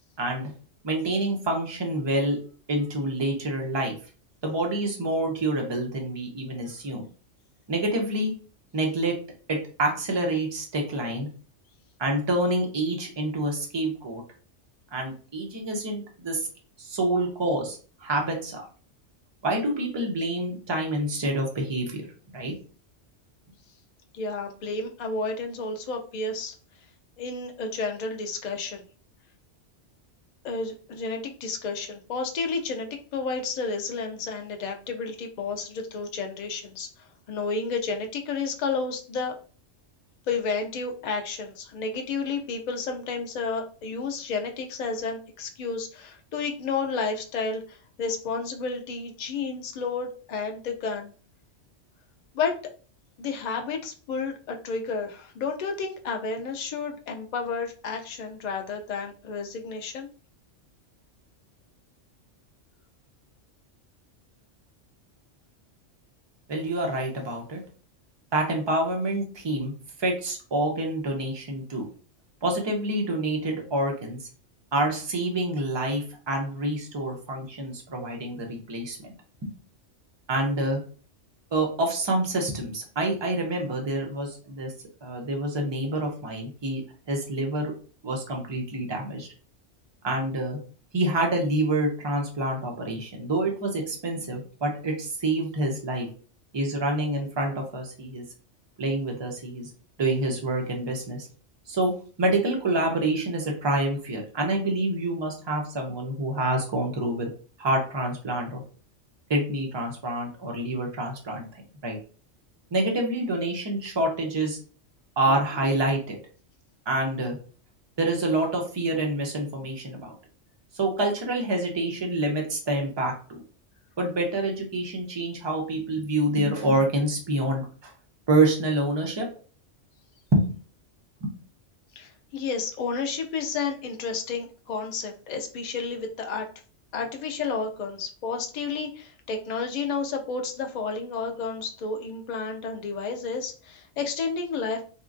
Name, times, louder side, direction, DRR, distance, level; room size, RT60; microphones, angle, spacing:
voice 1, 0.2-0.5 0.8-2.4 2.7-3.9 4.4-7.0 7.7-8.3 8.7-9.1 9.5-11.3 12.0-14.2 14.9-16.5 16.8-18.6 19.4-22.0 22.3-22.5 66.5-67.6 68.3-69.7 70.0-71.9 72.4-74.3 74.7-79.1 79.4-79.5 80.3-80.8 81.5-84.7 85.0-86.8 87.1-87.7 88.0-89.3 90.0-90.6 90.9-96.1 96.5-98.2 98.8-99.7 100.0-101.3 101.7-107.3 107.6-108.6 109.3-111.5 111.8-112.0 112.7-114.6 115.2-116.2 116.9-117.4 118.0-120.1 120.7-123.4 124.0-127.9 128.3-129.3 130.3-130.5, right 1 dB, 35° right, 1 dB, 0.5 m, -27 dB
voice 2, 24.1-26.5 27.2-28.8 30.4-39.4 40.3-51.1 52.3-52.6 53.2-60.1 131.9-136.5 136.9-144.8, left 4 dB, 70° left, 3 dB, 0.4 m, -31 dB
2.8 x 2.3 x 2.5 m, 0.39 s
omnidirectional pair, 1.2 m